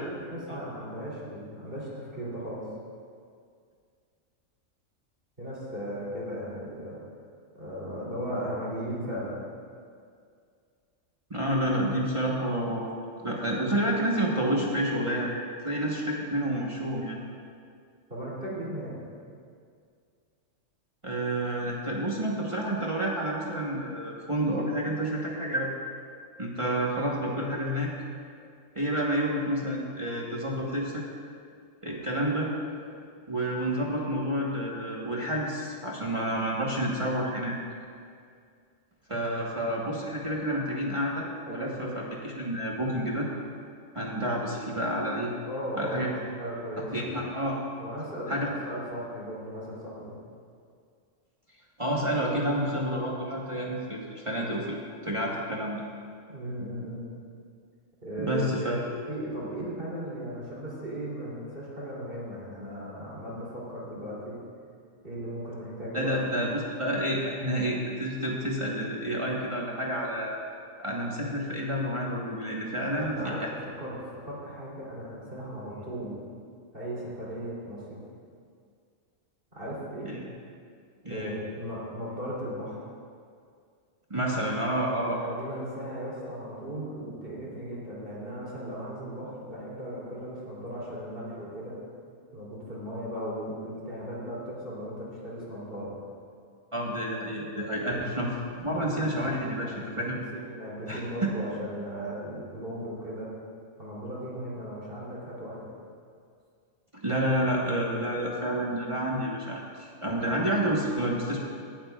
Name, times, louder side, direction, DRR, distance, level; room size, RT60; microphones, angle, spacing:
voice 1, 0.0-2.6 5.4-7.0 7.5-9.3 18.1-18.9 41.2-41.7 45.4-47.1 47.8-50.1 56.3-57.1 58.0-64.3 65.0-66.3 73.0-73.4 73.8-76.2 76.7-78.0 79.5-80.1 81.0-82.8 85.2-91.7 92.3-95.9 97.8-98.2 98.8-103.3 103.8-105.7, equal, 45° right, -7 dB, 3.2 m, -37 dB
voice 2, 11.3-17.2 21.0-25.7 26.4-27.9 28.7-31.0 31.8-32.5 33.3-37.6 39.1-43.3 43.9-45.3 45.8-46.1 46.9-47.6 48.3-48.5 51.8-55.8 58.2-58.9 65.9-70.4 70.8-73.5 80.0-80.2 81.0-81.3 84.1-85.2 96.7-98.3 98.6-100.2 100.9-101.3 106.9-111.4, right 1 dB, 25° right, -3 dB, 1.1 m, -29 dB
18.0 x 11.5 x 2.4 m, 2.2 s
omnidirectional pair, 1.4 m